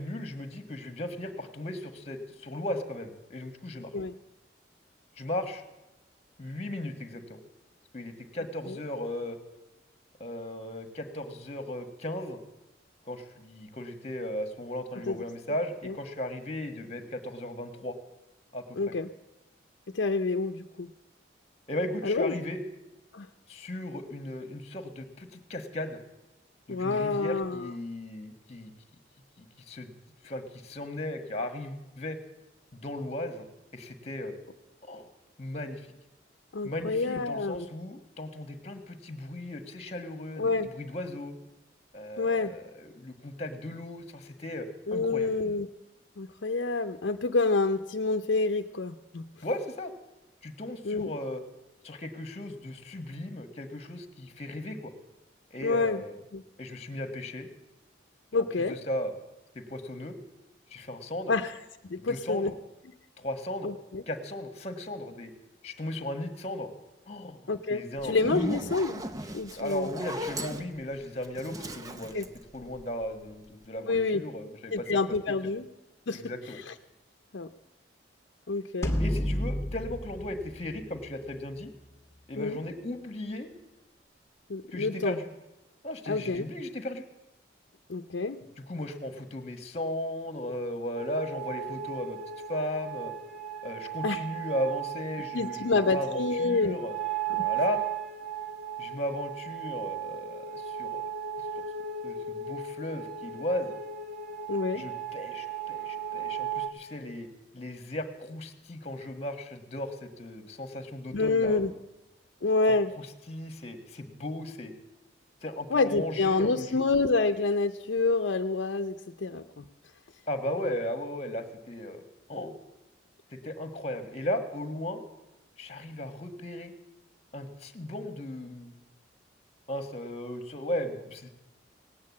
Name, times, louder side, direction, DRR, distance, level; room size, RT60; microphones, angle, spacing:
voice 1, 0.0-3.9 5.2-5.6 6.4-7.4 7.9-9.4 10.2-12.4 13.1-17.9 18.5-18.6 21.7-22.6 23.5-26.0 26.7-28.7 29.4-29.9 30.2-32.2 32.7-33.4 33.7-34.4 34.8-35.1 35.4-35.9 36.6-41.3 41.9-45.3 49.4-49.9 50.4-51.4 51.8-54.9 55.5-56.2 56.6-57.5 58.3-59.1 59.5-60.1 60.7-61.3 62.0-62.5 63.2-63.7 64.1-65.3 65.6-66.7 67.1-68.2 68.4-68.6 69.5-72.3 72.5-74.8 75.4-75.5 76.1-76.6 79.0-81.7 82.3-83.5 84.7-85.2 85.8-87.0 88.6-92.2 92.5-93.1 93.6-97.0 97.3-97.8 98.8-101.0 102.0-103.8 104.7-107.3 107.5-111.8 113.3-114.7 115.4-116.9 120.3-122.0 122.3-122.5 123.3-125.0 125.6-126.7 127.3-128.8 129.7-131.3, left 1 dB, 35° left, 7 dB, 1.4 m, -36 dB
voice 2, 18.8-19.1 19.9-20.9 22.0-22.4 23.1-23.3 26.7-27.7 36.5-37.7 40.4-40.7 42.2-42.5 44.9-45.7 46.2-49.2 50.8-51.1 55.6-56.0 56.3-56.4 58.3-58.8 61.3-61.5 61.9-62.5 63.6-64.0 67.5-69.0 69.3-69.9 72.1-72.2 73.9-74.2 74.7-75.7 76.1-76.2 76.5-76.7 77.3-77.5 78.5-79.0 82.3-82.6 84.5-85.1 86.1-86.5 87.9-88.4 94.0-94.2 95.3-96.8 104.5-104.8 111.1-111.7 112.4-112.9 115.7-119.7, left 3 dB, 80° left, 6 dB, 0.6 m, -28 dB
Zipper (clothing), 67.9-73.2, right 1 dB, 20° right, 0.6 m, -37 dB
sound 1, 78.8-81.4, equal, 15° left, 1.4 m, -31 dB
sound 2, 90.9-106.7, right 8 dB, 55° right, 2.0 m, -36 dB
18.0 x 8.8 x 8.5 m, 1.0 s
head